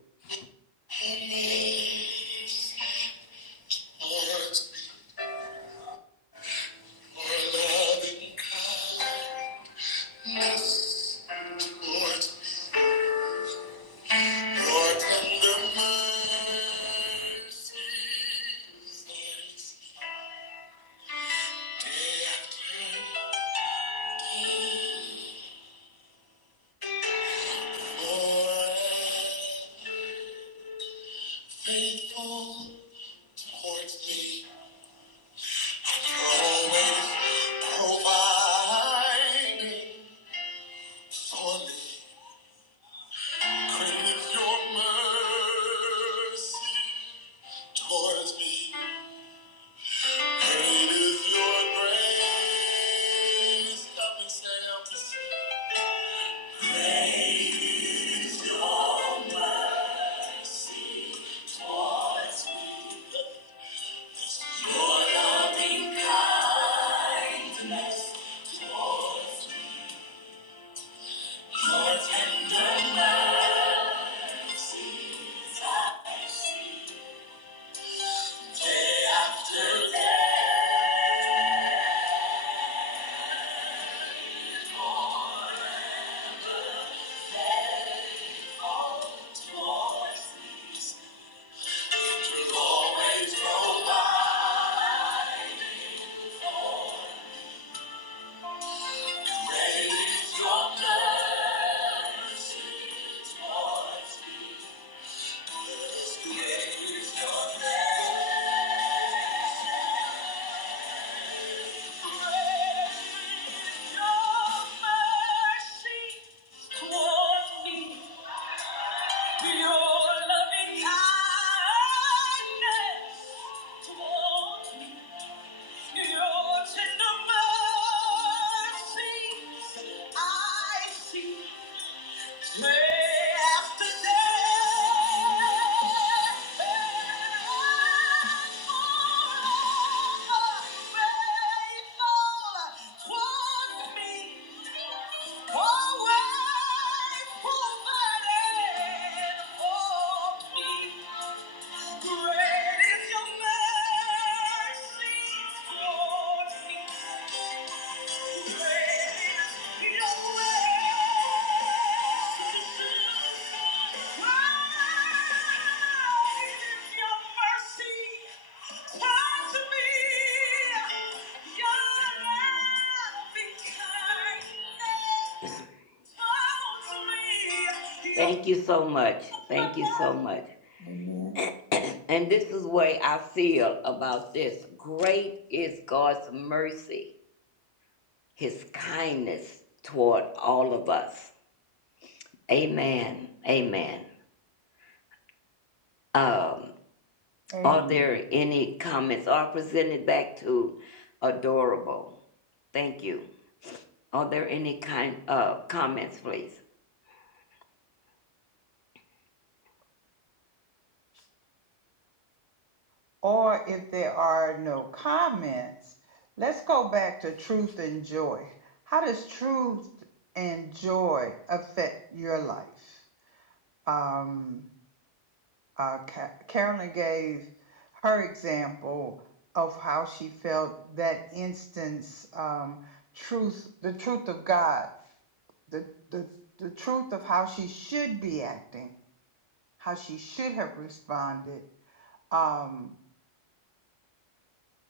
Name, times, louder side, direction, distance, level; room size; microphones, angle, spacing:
voice 1, 0.9-6.0 6.3-20.7 21.0-25.8 26.8-34.7 35.4-42.3 42.9-175.6 176.2-178.3 179.6-180.1 180.8-181.3, left 3 dB, 25° left, 0.5 m, -29 dB
voice 2, 178.2-180.4 181.3-187.0 188.4-189.5 189.8-191.3 192.0-192.1 192.5-194.0 196.1-196.7 197.6-202.0 202.7-203.2 203.6-203.8 204.1-206.5, left 4 dB, 60° left, 0.8 m, -27 dB
voice 3, 197.5-198.2 211.1-211.2 213.2-218.5 218.9-219.9 220.3-223.0 223.9-224.6 225.8-229.2 229.5-234.9 235.7-235.8 236.1-236.3 236.6-238.9 239.8-241.6 242.0-242.9, right 4 dB, 75° right, 0.3 m, -30 dB
5.8 x 4.7 x 5.1 m
omnidirectional pair, 1.2 m